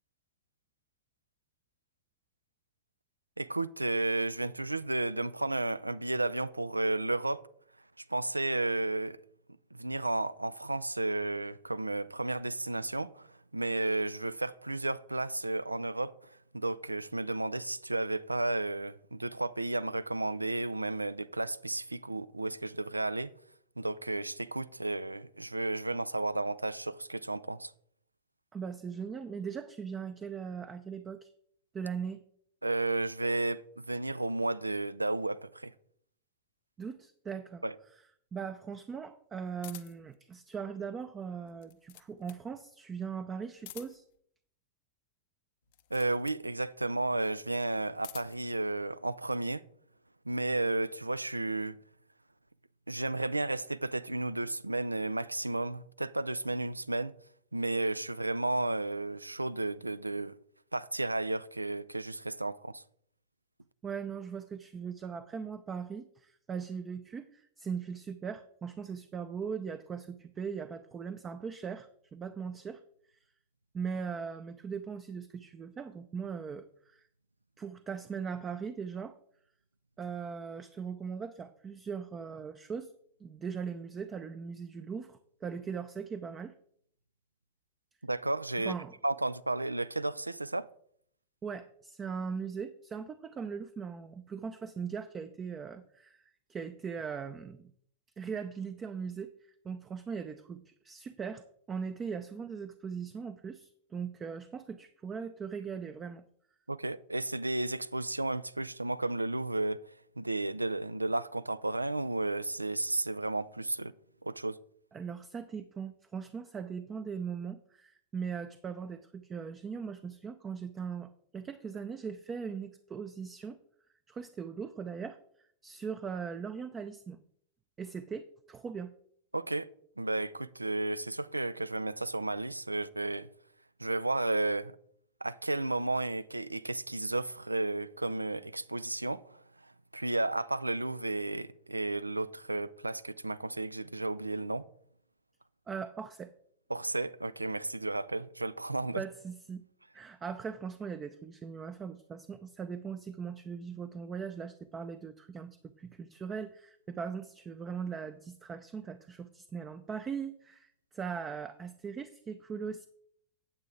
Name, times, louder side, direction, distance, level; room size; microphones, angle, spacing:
voice 1, 3.4-7.4 8.1-9.2 9.7-13.3 13.5-16.1 16.5-23.3 23.8-27.7 32.6-35.7 37.6-37.7 45.9-49.6 50.3-51.8 52.9-57.1 57.5-60.4 60.7-62.8 88.0-88.7 89.0-90.7 106.7-109.8 110.2-113.9 114.2-114.6 129.3-129.7 130.0-133.3 133.8-134.7 135.2-139.4 139.9-144.6 146.7-149.0, right 2 dB, 85° right, 0.3 m, -33 dB
voice 2, 28.5-31.3 31.7-32.2 36.8-37.7 38.3-44.0 63.8-72.8 73.7-77.0 77.6-79.2 80.0-82.9 83.2-86.5 88.6-88.9 91.4-96.2 96.5-97.7 98.2-99.3 99.6-106.2 114.9-123.6 124.1-125.2 125.6-127.2 127.8-128.9 145.7-146.3 149.0-149.6 149.9-162.9, right 6 dB, 20° right, 0.5 m, -39 dB
sound 1, 39.6-40.1 41.4-42.5 43.5-44.2 45.7-46.5 47.7-48.5, left 14 dB, 50° left, 0.6 m, -50 dB
8.8 x 8.3 x 3.7 m
figure-of-eight pair, 90°, 0 cm